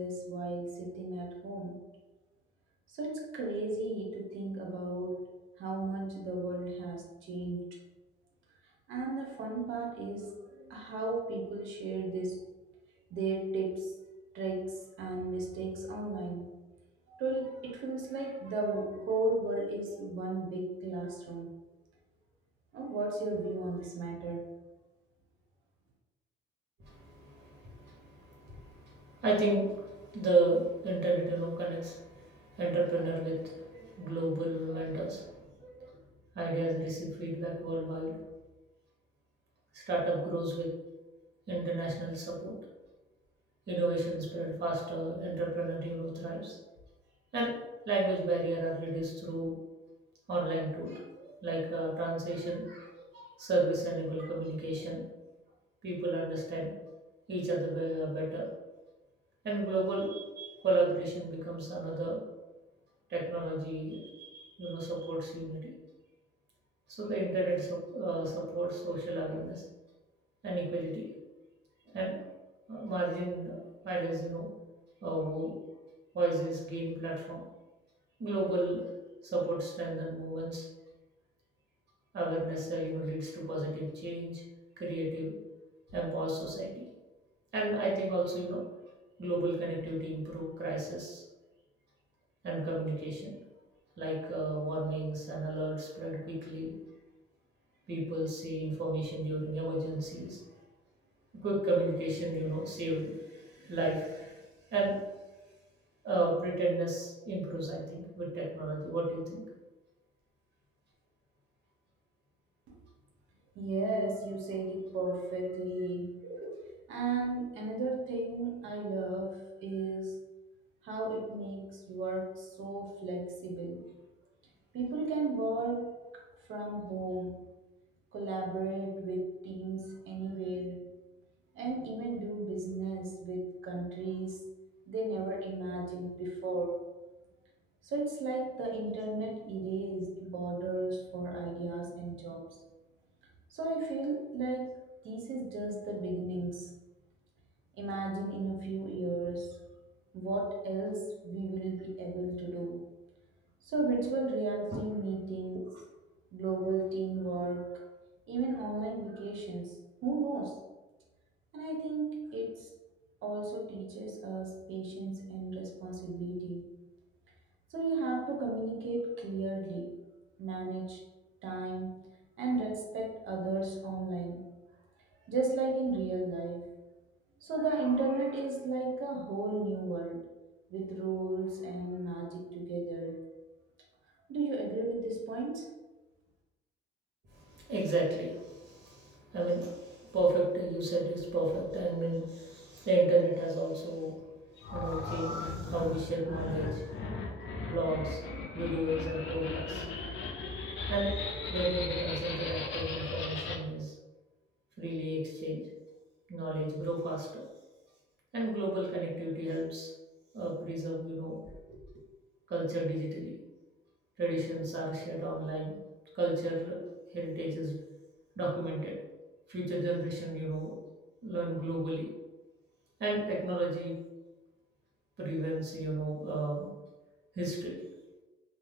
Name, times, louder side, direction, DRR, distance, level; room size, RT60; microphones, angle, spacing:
voice 1, 0.0-1.8 2.9-5.2 5.6-7.6 8.9-12.4 13.1-13.9 14.3-16.5 17.1-21.5 22.7-24.4 113.6-116.5 116.9-120.2 120.8-123.8 124.7-125.9 126.5-127.4 128.1-130.8 131.5-134.4 134.9-136.8 137.8-142.5 143.5-144.8 145.0-146.7 147.8-149.6 150.1-152.8 153.7-155.8 156.3-157.8 158.3-159.8 160.0-160.6 161.5-162.7 163.2-166.6 167.7-169.9 170.4-171.0 171.4-172.1 172.4-174.5 175.3-176.6 177.4-180.2 180.7-183.2 184.3-185.7, right 3 dB, 85° right, 0 dB, 0.7 m, -35 dB
voice 2, 26.8-36.0 36.3-38.1 39.7-40.7 41.5-42.5 43.7-46.6 47.3-47.5 47.8-49.5 50.3-55.0 55.8-56.7 57.3-58.5 59.4-62.2 63.1-65.7 66.9-69.6 70.4-71.1 71.9-72.2 72.7-74.5 75.0-75.5 76.1-77.4 78.2-78.8 79.2-80.7 82.1-84.4 84.8-85.3 85.9-86.9 87.5-88.6 89.2-91.2 92.4-93.4 94.0-96.7 97.9-100.4 101.4-104.4 104.7-105.0 106.0-109.4 187.3-194.2 194.7-196.9 197.6-198.2 198.5-199.9 200.9-201.1 201.5-203.9 204.8-205.6 206.3-207.4 208.3-209.9 210.3-211.4 211.6-211.8 212.5-213.4 214.2-215.8 216.1-216.8 217.1-217.7 218.4-218.9 219.5-220.7 221.2-222.1 223.0-223.9 225.2-226.7 227.3-227.8, right 2 dB, 60° right, -3 dB, 1.1 m, -33 dB
sound 1, 194.6-203.6, left 3 dB, 70° left, 0.5 m, -37 dB
2.7 x 2.1 x 3.3 m, 1.1 s
cardioid pair, 90°, 20 cm